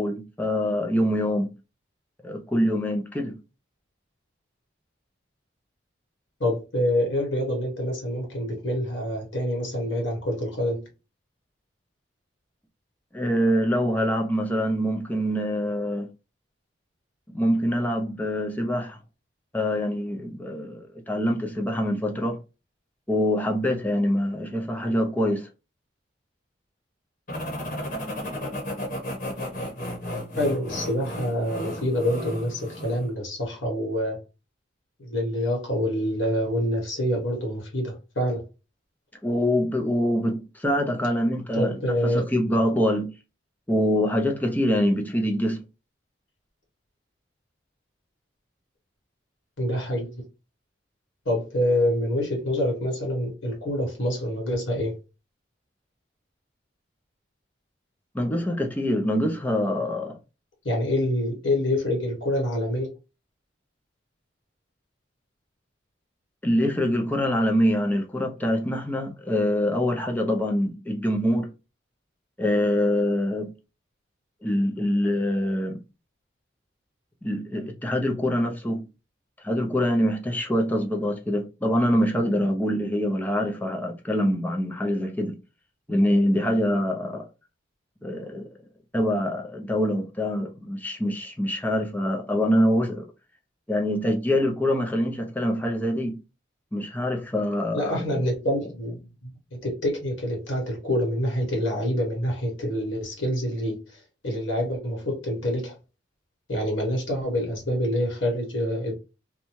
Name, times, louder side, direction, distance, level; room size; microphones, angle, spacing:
voice 1, 0.0-1.5 2.2-3.4 13.1-16.1 17.3-19.0 19.5-22.4 23.1-25.5 39.2-41.8 42.1-43.1 43.7-45.6 58.1-60.2 66.4-71.5 72.4-73.5 74.4-75.8 77.2-78.8 79.4-85.4 85.9-87.2 88.0-88.5 88.9-93.1 93.7-96.2 96.7-98.0, equal, 10° left, 0.5 m, -25 dB
voice 2, 6.4-10.9 30.4-34.2 35.0-38.4 41.5-42.3 49.6-50.2 51.2-55.0 60.6-62.9 97.7-99.0 99.6-105.7 106.5-108.9, left 1 dB, 80° left, 1.3 m, -26 dB
sound 1, 27.3-33.1, left 1 dB, 45° left, 1.0 m, -34 dB
2.6 x 2.2 x 3.0 m
head